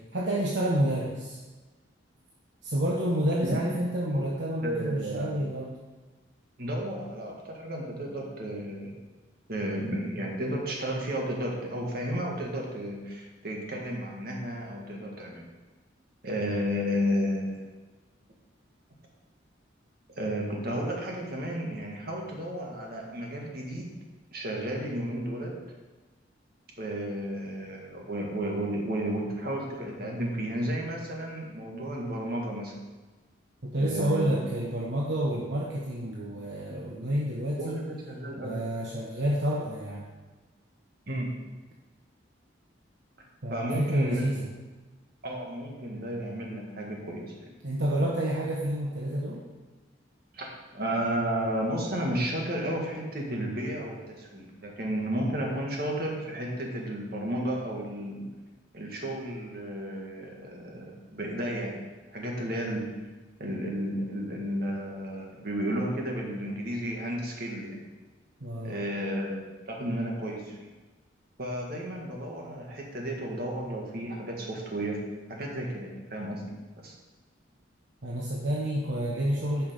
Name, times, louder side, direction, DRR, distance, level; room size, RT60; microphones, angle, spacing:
voice 1, 0.1-1.4 2.6-5.8 33.6-37.8 38.4-40.1 43.4-44.5 47.6-49.5 68.4-68.8 78.0-79.7, right 1 dB, 70° right, -3 dB, 1.2 m, -29 dB
voice 2, 4.6-5.4 6.6-9.0 9.5-15.5 16.2-17.7 20.1-24.0 24.3-25.6 26.8-32.8 33.8-34.4 37.6-38.6 41.1-41.4 43.5-44.2 45.2-47.4 50.3-58.3 58.7-61.8 62.1-62.9 63.4-67.8 68.6-70.7 71.4-75.0 75.3-76.4 76.8-77.0, equal, 55° right, -1 dB, 1.9 m, -33 dB
10.5 x 5.6 x 5.3 m, 1.3 s
head